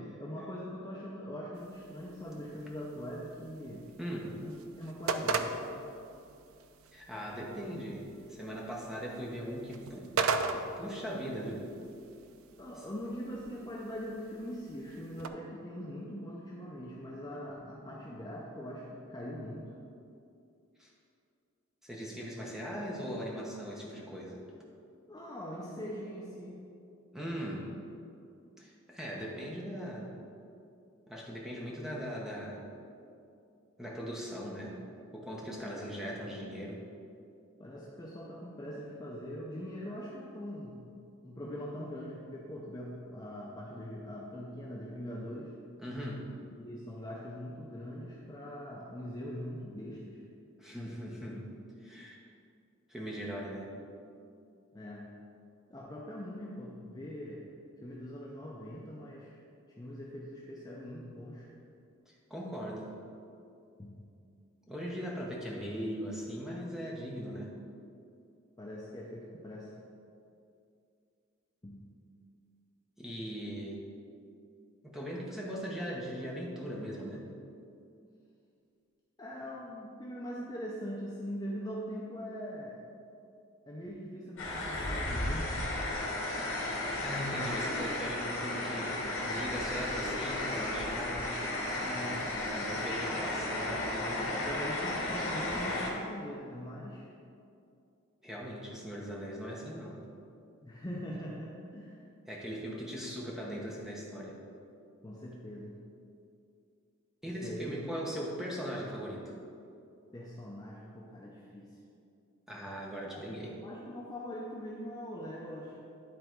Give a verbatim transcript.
É uma coisa que eu tô achando, eu acho muito estranho, sabe, das coisas atuais, que hum. é uma coisa. Ah, depende. Semana passada eu fui ver um que, puxa vida, viu? Eu não digo assim a qualidade do filme em si, os filmes até que tem muito bons ultimamente, mas a, a parte gráfica eu acho que caiu muito. Você diz filmes mais reais ou animação, esse tipo de coisa? Ah, em C G em si. Hum. É, depende da. Acho que depende muito da, da, da, da produção, né? O quanto que os caras injetam de dinheiro. Parece que o pessoal tá com pressa de fazer. O dinheiro eu acho que não é um, um problema tão grande, porque, pô, tu vê a parte dos, a franquia, né, dos Vingadores, Uhum. e são gastos muito grandes para uns erros muito bestas. Filme de herói, né? É. A própria Múmia, pô, tu vê filme dos anos noventa, mas tinha uns efeitos especiais muito bons. Concordo. Hoje em dia dá pra ver que é meio assim, mas é digno, né? Parece que é feito com pressa. E tô vendo que você gosta de, de, de aventura mesmo, né? É, o filme mais interessante, assim, devido ao tempo, é, é meio difícil decidir um favorito. Ah, entendi. Você prefere um filme que liga certo assim, mas realmente, O Senhor dos Anéis não é assim, não. É aquele filme que te suga pra dentro assim da história. Com certeza. E desse filme, qual é o seu personagem favorito? Personagem, pô, cara, é difícil. Ah, agora eu te peguei. Eu acho que o meu favorito mesmo é o Legolas.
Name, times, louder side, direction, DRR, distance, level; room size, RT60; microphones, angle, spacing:
voice 1, 0.0-3.9 4.4-5.9 12.6-19.7 25.1-26.7 35.6-35.9 37.6-40.9 41.2-45.5 46.5-50.2 54.7-55.1 55.7-57.5 57.8-59.4 59.8-61.5 63.8-64.0 68.6-69.7 71.6-71.9 79.2-82.8 83.7-85.6 87.3-88.0 91.8-92.8 94.4-97.1 100.6-102.0 105.0-105.7 107.2-107.9 110.1-111.8 113.1-115.8, equal, 20° left, -4 dB, 0.6 m, -42 dB
sound 1, 1.5-15.3, right 4 dB, 70° right, 0.4 m, -39 dB
voice 2, 4.0-4.3 6.9-8.0 8.3-10.1 10.5-11.7 20.8-20.9 21.8-24.4 27.1-27.7 28.6-30.1 31.1-32.6 33.8-34.8 35.1-36.8 45.8-46.3 50.6-51.5 51.8-52.2 52.9-53.7 62.1-62.9 64.7-67.5 73.0-73.8 74.8-77.3 86.3-86.5 87.0-91.4 92.5-94.2 98.2-100.0 102.3-104.4 107.2-109.3 112.5-113.5, equal, ahead, -3 dB, 1.0 m, -39 dB
sound 2, 84.4-95.9, left 1 dB, 65° left, 1.9 m, -34 dB
10.0 x 3.9 x 4.6 m, 2.6 s
head